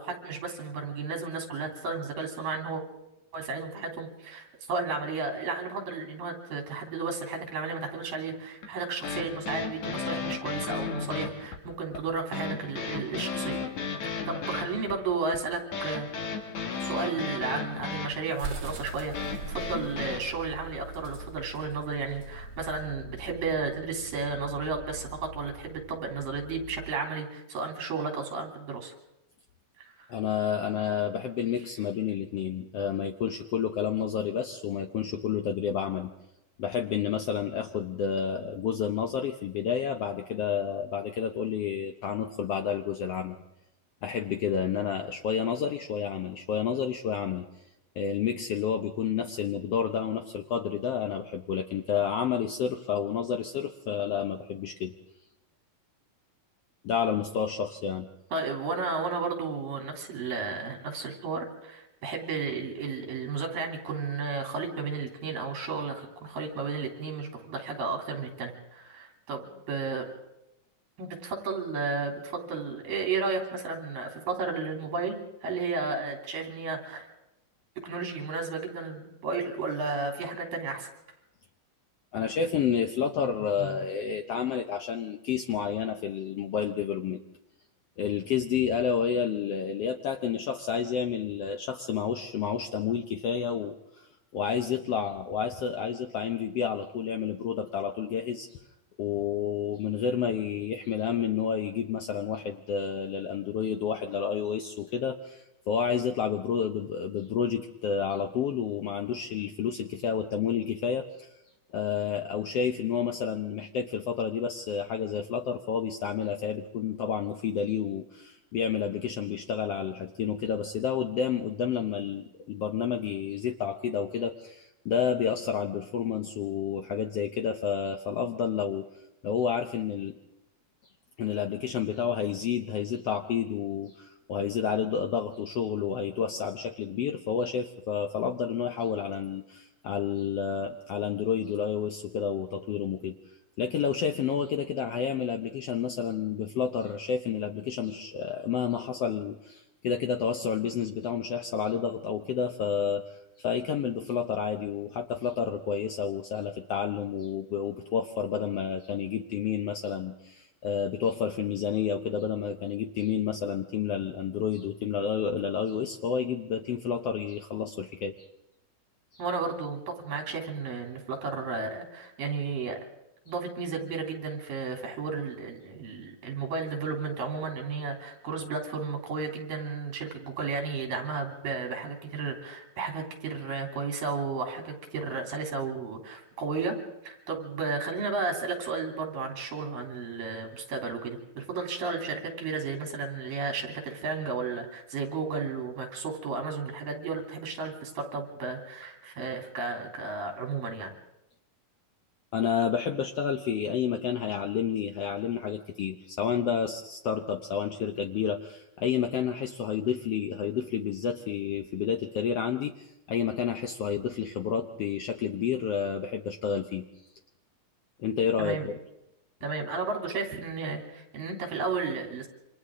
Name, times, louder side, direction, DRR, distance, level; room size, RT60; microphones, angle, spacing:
voice 1, 0.0-2.8 3.3-13.6 14.3-16.1 16.8-28.9 29.8-30.1 58.3-70.1 71.0-77.1 77.8-80.9 169.2-172.8 173.3-186.8 187.0-200.9 218.4-218.7 219.4-222.3, right 4 dB, 75° right, 2 dB, 4.8 m, -33 dB
sound 1, 8.6-20.2, left 5 dB, 60° left, 3.1 m, -34 dB
sound 2, 17.3-22.9, right 3 dB, 35° right, 2.0 m, -41 dB
sound 3, 18.6-26.8, right 1 dB, 20° left, 7.0 m, -45 dB
voice 2, 30.1-36.1 36.6-43.4 44.0-47.5 48.0-54.9 56.8-58.1 82.1-87.2 88.0-94.1 94.3-98.6 99.0-111.3 111.7-128.8 129.2-130.2 131.2-143.1 143.6-153.0 153.4-168.3 169.1-169.2 202.3-216.8 218.0-218.8, left 7 dB, 80° left, 6 dB, 1.3 m, -30 dB
28.0 x 25.5 x 3.7 m, 0.89 s
omnidirectional pair, 4.0 m